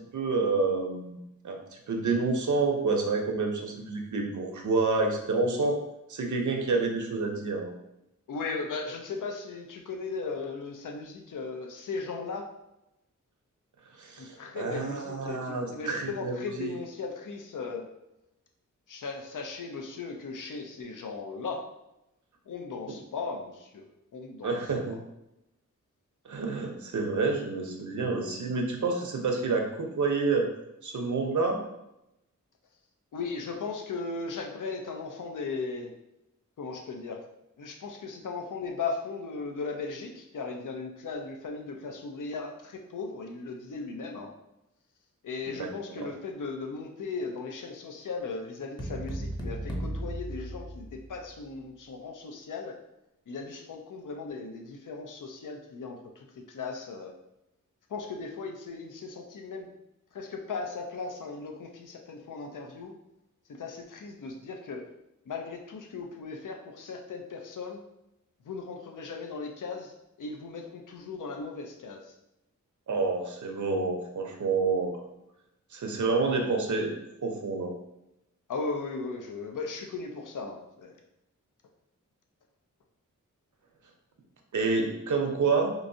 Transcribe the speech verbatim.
peu, euh, un petit peu dénonçant, quoi. C'est vrai qu'on même sur ses musiques, les bourgeois, et cetera. On sent que c'est quelqu'un qui avait des choses à dire, hein. Oui, oui, bah, je ne sais pas si tu connais euh, le- sa musique, euh, Ces gens-là, une très belle musique euh, qui est Ah, mais très justement belle très musique. dénonciatrice. euh, Cha- Sachez, monsieur, que chez ces gens-là, on ne danse pas, monsieur, on ne danse pas. C'est vrai, je me souviens aussi. Mais tu penses que c'est parce qu'il a côtoyé euh, ce monde-là? Oui, je pense que Jacques Brel est un enfant des... Comment je peux dire? Je pense que c'est un enfant des bas-fonds de, de la Belgique, car il vient d'une cla- d'une famille de classe ouvrière très pauvre, il le disait lui-même, hein. Et je pense que le D'accord. fait de, de monter dans l'échelle sociale euh, vis-à-vis de sa musique lui a fait côtoyer des gens qui n'étaient pas de son, de son rang social. Il a dû se rendre compte vraiment des, des différences sociales qu'il y a entre toutes les classes. euh. Je pense que des fois, il s'est, il s'est senti même presque pas à sa place, hein. Il le confie certaines fois en interview. C'est assez triste de se dire que malgré tout ce que vous pouvez faire pour certaines personnes, vous ne rentrerez jamais dans les cases et ils vous mettront toujours dans la mauvaise case. Oh, c'est beau, franchement. C'est c'est vraiment des pensées profondes, hein. Ah oui, oui, oui, oui, je, bah, je suis connu pour ça, hein. C'est- Et comme quoi,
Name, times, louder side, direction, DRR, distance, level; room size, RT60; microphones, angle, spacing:
voice 1, 0.1-1.2 1.4-1.6 1.9-5.8 6.1-7.7 14.0-16.7 22.9-23.0 24.4-25.0 26.2-30.5 30.8-31.6 45.5-46.1 72.9-75.0 75.7-76.9 77.2-77.7 84.5-85.7, right 3 dB, 65° right, 3 dB, 0.7 m, -28 dB
voice 2, 8.3-12.5 14.2-17.9 18.9-21.6 22.5-23.9 24.1-24.6 24.9-25.0 33.1-35.9 36.6-37.2 37.6-44.3 45.2-52.8 53.3-57.1 57.9-59.7 60.1-62.9 63.5-64.8 65.3-67.8 68.4-72.1 78.5-81.0, left 4 dB, 70° left, 2 dB, 0.6 m, -37 dB
sound 1, 48.8-51.3, right 1 dB, 15° left, 0.7 m, -35 dB
4.6 x 2.5 x 2.6 m, 0.87 s
wide cardioid pair, 85°, 32 cm